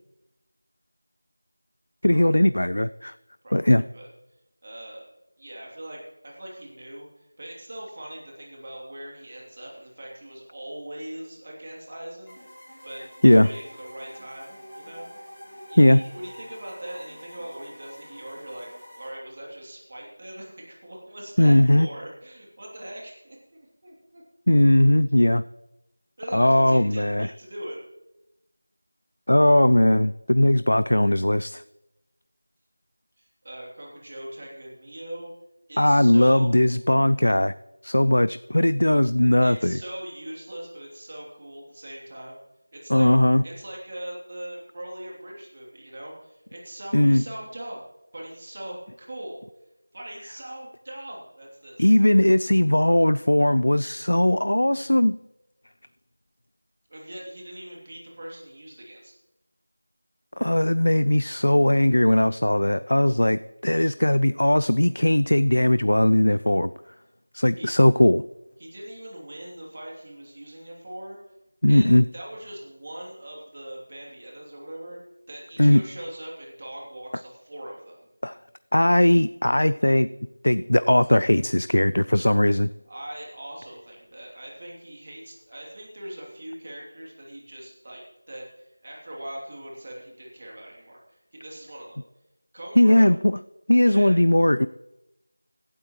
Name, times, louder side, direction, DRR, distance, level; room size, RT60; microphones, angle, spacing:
voice 1, 2.0-3.1 3.5-3.8 13.2-13.5 15.8-16.0 21.4-21.9 24.5-25.4 26.3-27.3 29.3-31.6 35.8-37.5 37.8-39.8 42.9-43.4 46.9-47.2 51.8-55.2 60.4-66.7 67.3-68.2 71.6-72.1 75.6-75.8 78.2-78.4 78.7-80.1 80.4-82.7 92.8-93.4 93.7-94.7, left 1 dB, 80° left, 15 dB, 0.4 m, -19 dB
voice 2, 3.4-4.1 4.6-5.0 5.4-15.1 15.7-24.2 26.2-27.8 33.2-35.3 35.7-36.5 39.4-42.4 42.7-43.1 43.4-47.8 48.1-49.4 49.9-51.9 56.9-59.2 63.7-63.9 67.6-67.7 68.6-71.2 71.6-75.0 75.3-78.0 82.9-88.0 88.3-92.0 92.5-93.1 93.8-94.1, right 1 dB, 35° right, -3 dB, 2.9 m, -41 dB
sound 1, 12.3-19.1, equal, 5° left, 4.8 m, -46 dB
17.0 x 12.0 x 3.1 m, 0.95 s
figure-of-eight pair, 175°, 0 cm